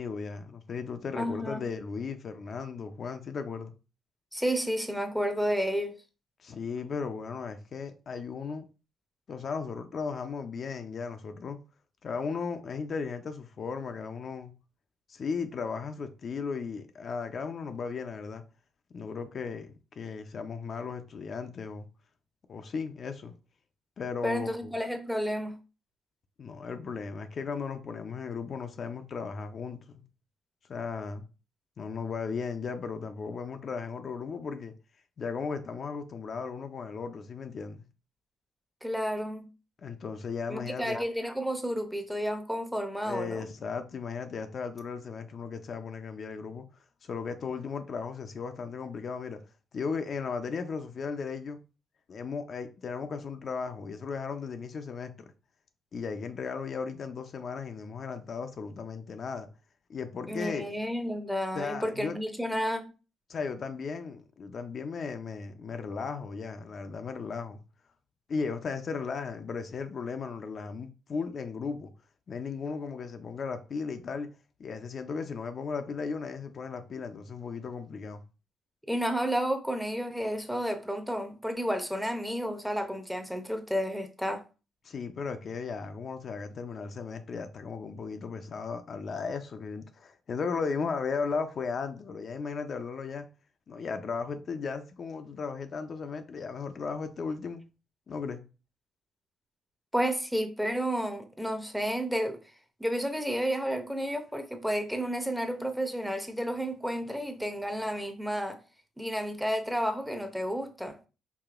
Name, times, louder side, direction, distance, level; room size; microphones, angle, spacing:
voice 1, 0.0-3.7 6.4-8.7 9.3-11.6 12.0-14.5 15.1-18.4 18.9-21.9 22.5-23.3 24.0-24.7 26.4-30.0 30.7-31.2 31.8-34.7 35.2-37.8 39.8-41.0 43.0-46.7 47.0-49.4 49.7-51.6 52.1-55.1 55.9-59.5 59.9-60.7 61.5-62.2 63.3-67.6 68.3-71.9 72.3-74.3 74.6-78.2 84.8-93.3 93.7-97.6 98.1-98.4, left 5 dB, 50° left, 0.4 m, -36 dB
voice 2, 1.1-1.7 4.3-6.0 24.2-25.6 38.8-39.5 40.5-43.4 60.3-62.9 78.9-84.4 99.9-102.4 102.8-108.6 109.0-111.0, equal, ahead, 0.6 m, -31 dB
4.8 x 2.6 x 2.4 m
cardioid pair, 90°, 0 cm